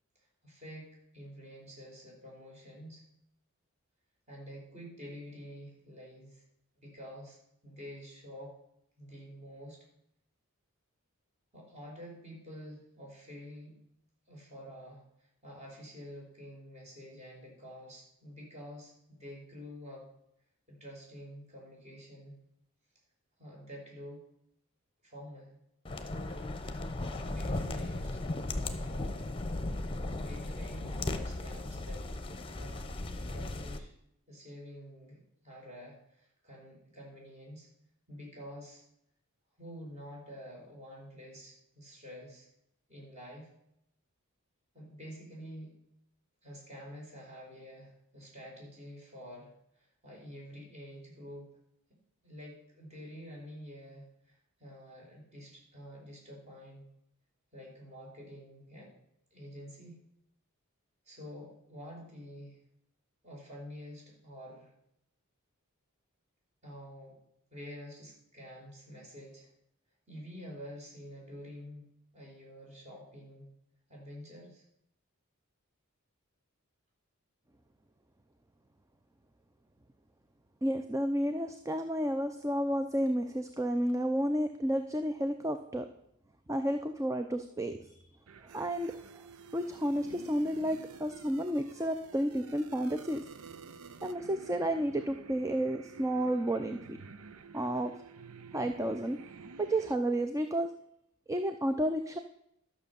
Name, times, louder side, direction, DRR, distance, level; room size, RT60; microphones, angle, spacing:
voice 1, 0.4-3.0 4.3-6.4 6.8-8.5 9.0-9.8 11.5-13.8 14.3-20.1 20.7-22.4 23.4-24.3 25.0-25.5 27.1-28.2 28.7-29.2 30.0-32.1 32.6-32.9 33.3-33.9 34.3-37.7 38.1-38.8 39.6-42.5 42.9-43.5 44.7-45.8 46.4-51.5 52.2-56.9 57.5-58.9 59.3-60.0 61.0-62.6 63.2-64.7 66.6-67.2 67.5-69.5 70.1-73.5 73.9-74.6, equal, 30° right, -2 dB, 4.7 m, -48 dB
sound 1, 25.9-33.8, left 2 dB, 25° left, 0.9 m, -36 dB
voice 2, 80.6-85.9 86.5-87.9 88.5-89.0 89.5-93.3 94.0-97.0 97.5-97.9 98.5-99.2 99.6-100.7 101.3-102.2, right 1 dB, 15° right, 7 dB, 0.6 m, -31 dB
sound 2, 88.3-100.0, right 5 dB, 90° right, 0.7 m, -50 dB
12.5 x 6.6 x 6.9 m, 0.78 s
head